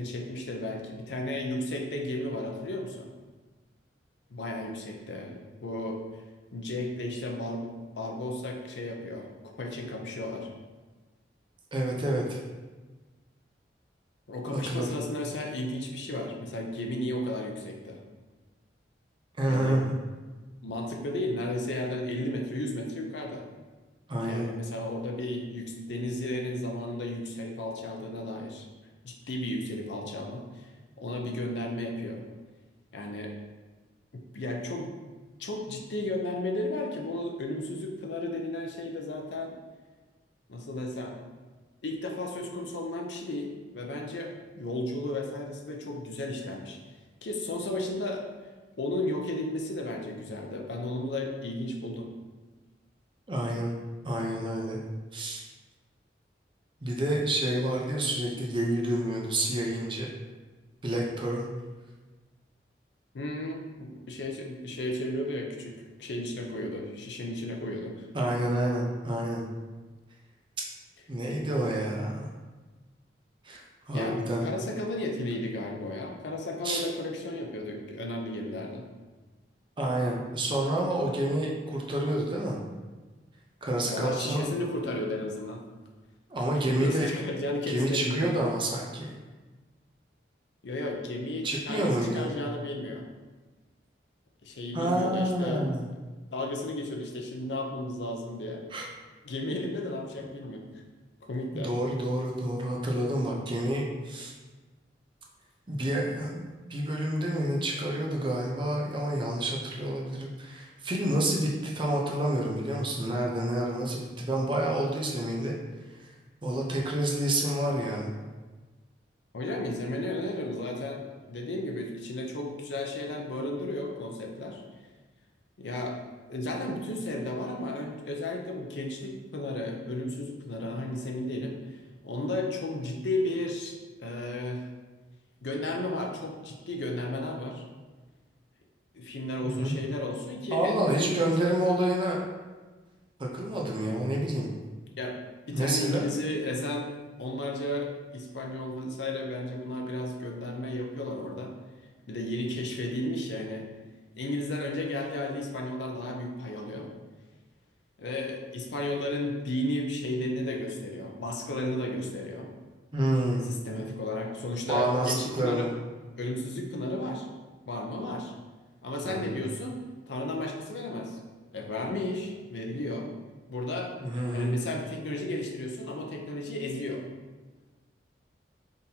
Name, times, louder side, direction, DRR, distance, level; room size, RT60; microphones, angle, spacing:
voice 1, 0.0-3.1 4.3-6.0 6.5-9.3 9.6-10.5 14.3-18.0 19.5-19.8 20.6-23.4 24.2-28.6 29.0-30.7 31.0-32.2 32.9-33.3 34.3-34.9 35.4-39.6 40.5-41.1 41.8-44.3 44.5-46.8 47.2-48.2 48.8-52.1 63.1-65.7 66.0-68.1 73.9-78.8 83.9-85.6 86.7-88.4 90.6-93.0 94.4-95.6 96.3-98.6 99.2-100.6 101.3-101.7 119.3-124.6 125.6-126.0 126.3-131.6 132.0-134.7 135.4-137.6 138.9-141.5 145.0-146.9 147.2-151.5 152.1-153.7 154.2-156.9 158.0-162.5 163.4-165.7 166.2-167.3 167.7-168.3 168.8-171.2 171.5-173.1 173.5-173.9 174.3-177.0, left 1 dB, 80° left, 1 dB, 0.6 m, -34 dB
voice 2, 11.7-12.4 14.7-15.0 19.4-20.0 24.1-24.5 53.3-53.7 54.0-54.8 55.1-55.4 56.8-60.1 60.8-61.5 68.1-69.5 71.1-72.3 73.4-74.5 76.6-76.8 79.8-82.6 83.6-84.5 86.3-87.1 87.7-89.1 91.4-92.3 94.7-95.9 98.7-98.9 101.6-104.3 105.7-106.4 106.7-115.5 116.4-118.1 139.4-139.8 140.5-142.2 143.2-144.5 145.5-146.1 162.9-163.6 164.7-165.7 169.0-169.3 174.0-174.5, right 1 dB, 30° right, -1 dB, 0.6 m, -29 dB
4.0 x 3.6 x 2.8 m, 1.3 s
head